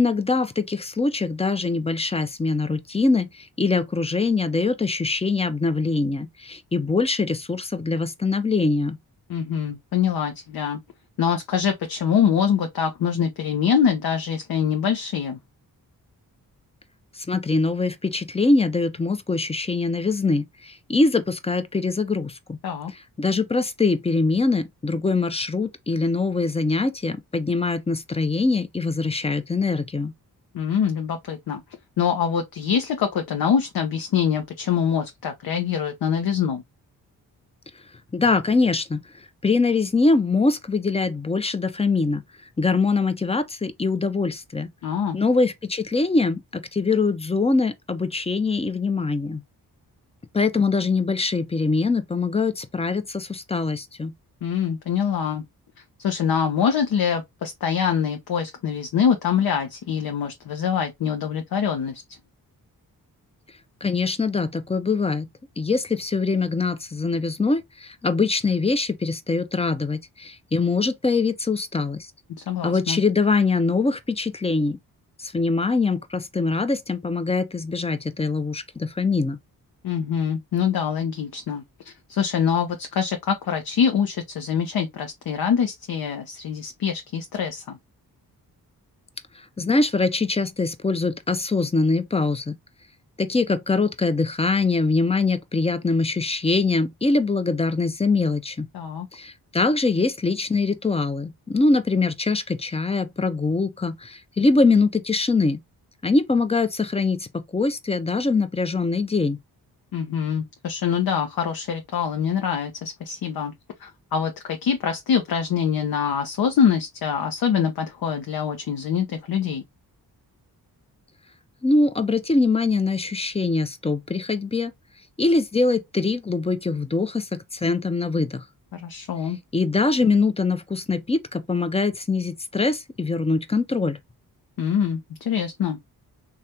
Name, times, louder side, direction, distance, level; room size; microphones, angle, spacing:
voice 1, 0.0-9.0 17.1-22.6 23.2-30.1 38.1-42.2 42.6-44.7 45.1-49.4 50.3-54.1 63.8-65.3 65.6-72.1 72.6-74.8 75.2-79.4 89.4-92.6 93.2-98.7 99.1-105.6 106.0-109.4 121.6-124.7 125.2-128.4 129.5-134.0, left 3 dB, 15° left, 0.5 m, -23 dB
voice 2, 9.3-10.8 11.2-15.4 22.6-22.9 30.5-31.6 32.0-36.6 44.8-45.2 54.4-55.4 56.0-62.0 72.5-73.0 79.8-87.8 98.7-99.1 109.9-113.5 113.8-119.6 128.7-129.4 134.6-135.8, left 7 dB, 70° left, 0.7 m, -24 dB
3.1 x 2.4 x 2.8 m
cardioid pair, 60°, 38 cm